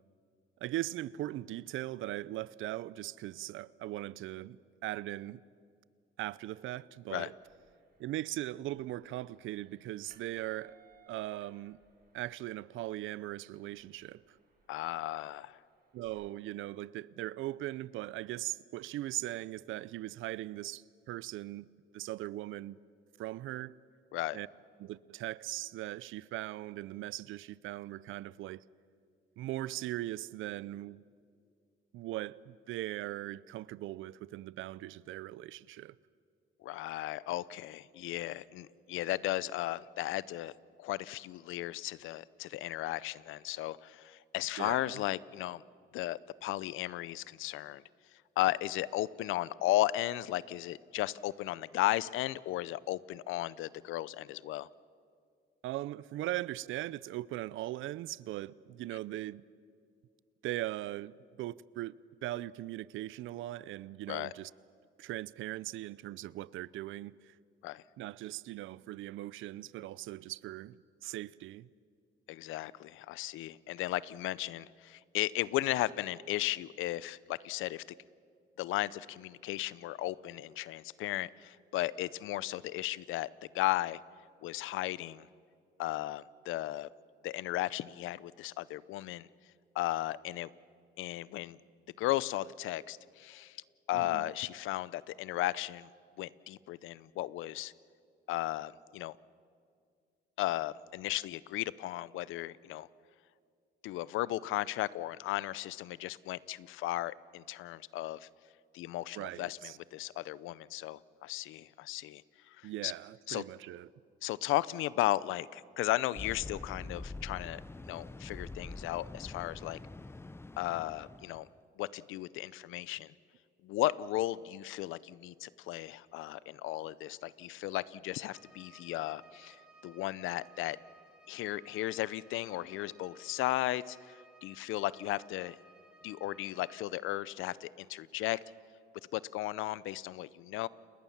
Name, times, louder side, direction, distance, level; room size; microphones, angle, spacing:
voice 1, 0.6-5.4 6.2-7.3 8.0-10.8 11.1-11.8 12.1-14.4 15.9-21.7 21.9-22.8 23.2-23.8 24.3-24.5 24.8-28.6 29.4-31.0 31.9-35.9 44.6-45.0 55.6-59.4 60.4-61.9 62.2-64.5 65.0-67.1 68.0-71.7 93.9-94.3 109.1-109.8 112.6-113.9, right 15 dB, 85° right, 0.5 m, -39 dB
sound 1, 7.3-16.1, right 6 dB, 50° right, 5.1 m, -67 dB
voice 2, 14.7-15.6 24.1-24.4 36.6-40.5 40.8-45.6 45.9-47.8 48.4-54.7 64.1-64.3 67.6-67.8 72.3-77.8 78.6-83.3 83.5-84.0 84.4-85.3 85.8-86.9 87.2-89.3 89.8-90.5 91.0-91.6 92.0-93.6 93.9-95.9 96.2-97.7 98.3-99.2 100.4-102.9 103.8-108.3 108.7-112.2 112.5-112.9 113.3-113.4 114.2-117.6 117.9-119.8 120.6-121.5 121.8-123.1 123.6-130.8 131.3-135.6 136.0-138.4 139.1-140.7, left 16 dB, 90° left, 0.6 m, -35 dB
sound 2, 116.1-121.5, left 2 dB, 10° left, 0.5 m, -45 dB
Bowed string instrument, 128.3-136.9, right 2 dB, 5° right, 4.7 m, -60 dB
29.5 x 21.0 x 7.3 m
cardioid pair, 90°, 20 cm